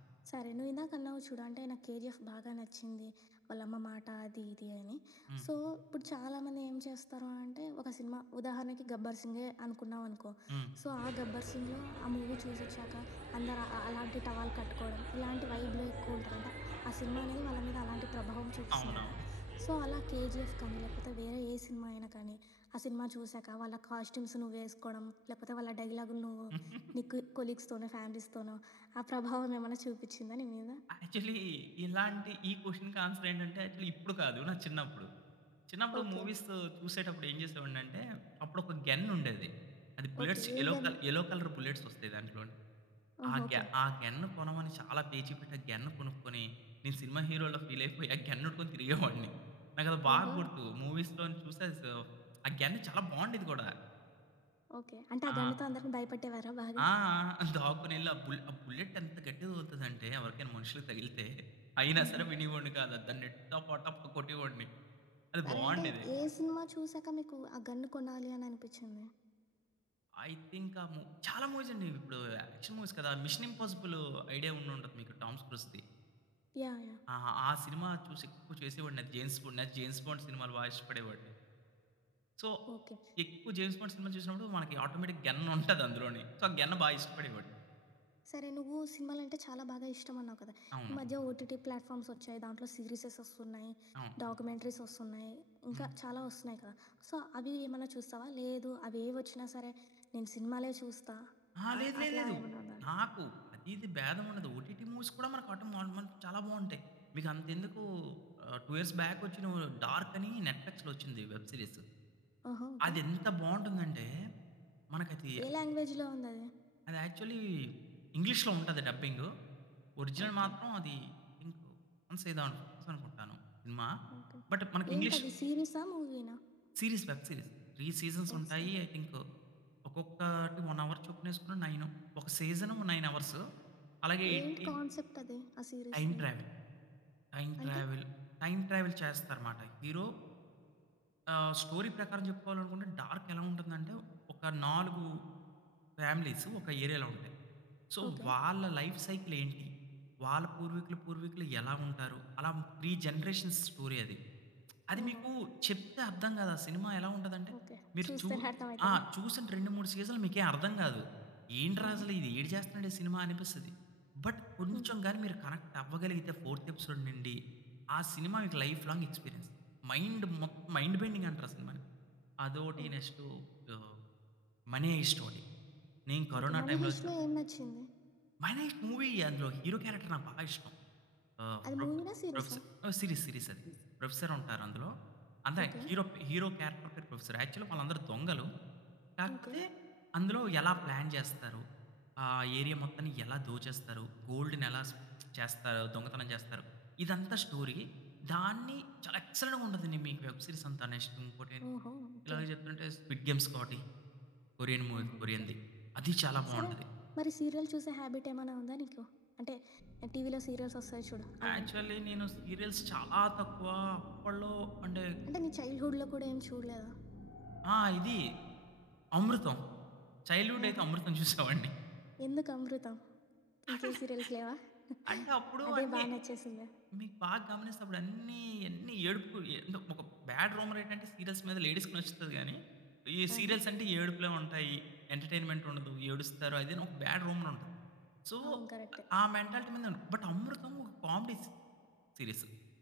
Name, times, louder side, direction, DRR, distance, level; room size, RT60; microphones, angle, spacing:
voice 1, 0.3-26.5 26.9-30.8 35.9-36.3 40.2-41.0 43.2-43.7 50.1-50.5 54.7-56.9 62.0-62.3 65.4-69.1 76.5-77.0 82.7-82.8 88.3-99.9 100.1-101.3 101.7-102.8 112.4-113.0 115.4-116.5 120.2-120.6 124.1-124.4 124.9-126.4 128.3-128.7 134.2-136.2 137.6-137.8 148.0-148.3 154.9-155.3 157.5-159.0 161.8-162.1 164.7-164.9 172.8-172.9 176.3-177.9 181.6-182.6 183.6-183.8 185.6-185.9 189.3-189.6 201.6-202.5 204.9-205.5 206.5-206.8 207.2-209.1 209.4-211.8 215.3-217.0 220.6-220.9 222.2-223.0 223.7-225.3 225.6-226.7 233.3-233.6 238.4-238.9, left 2 dB, 20° left, 17 dB, 0.6 m, -43 dB
sound 1, 11.0-21.1, right 1 dB, 35° right, 3.0 m, -44 dB
voice 2, 18.7-19.2 26.5-26.8 30.9-35.1 35.7-39.5 40.0-42.5 43.2-46.5 46.8-49.3 49.8-52.1 52.4-53.7 55.3-55.5 56.8-61.4 61.8-64.7 65.3-66.0 70.1-75.8 77.1-81.2 82.4-82.6 83.2-87.5 90.7-91.0 93.9-94.1 95.7-95.9 101.6-102.4 102.8-103.3 103.7-106.8 107.1-110.6 110.8-111.7 112.8-114.3 114.9-115.4 116.9-117.7 118.1-119.4 120.0-121.1 121.4-121.7 122.1-122.6 122.9-123.4 123.6-124.0 124.5-125.2 126.8-127.4 127.8-129.3 129.9-131.9 132.2-133.5 134.0-134.8 135.9-136.4 137.3-138.0 138.4-140.1 141.3-144.0 144.4-145.2 146.0-147.2 147.9-149.7 150.2-154.2 154.9-157.5 157.9-158.4 158.8-161.1 161.5-163.7 164.1-167.4 167.9-169.5 169.8-171.8 172.4-173.4 173.7-174.0 174.7-175.3 176.1-176.9 178.4-180.6 181.4-181.9 182.3-183.6 184.0-185.0 185.4-186.7 187.1-188.5 189.2-189.7 190.1-191.6 192.2-194.9 195.3-196.6 197.0-197.9 198.2-201.6 202.3-203.8 204.6-205.6 205.9-206.7 211.4-215.2 217.6-218.3 219.1-219.6 220.3-221.7 223.7-224.3 225.1-226.1 226.9-232.6 233.0-234.8 235.1-237.7 238.2-238.6 239.1-241.4 242.2-242.4, right 4 dB, 75° right, 14 dB, 1.3 m, -38 dB
sound 2, 209.8-218.3, left 1 dB, 75° left, 3.2 m, -51 dB
23.5 x 20.5 x 9.2 m, 2.4 s
head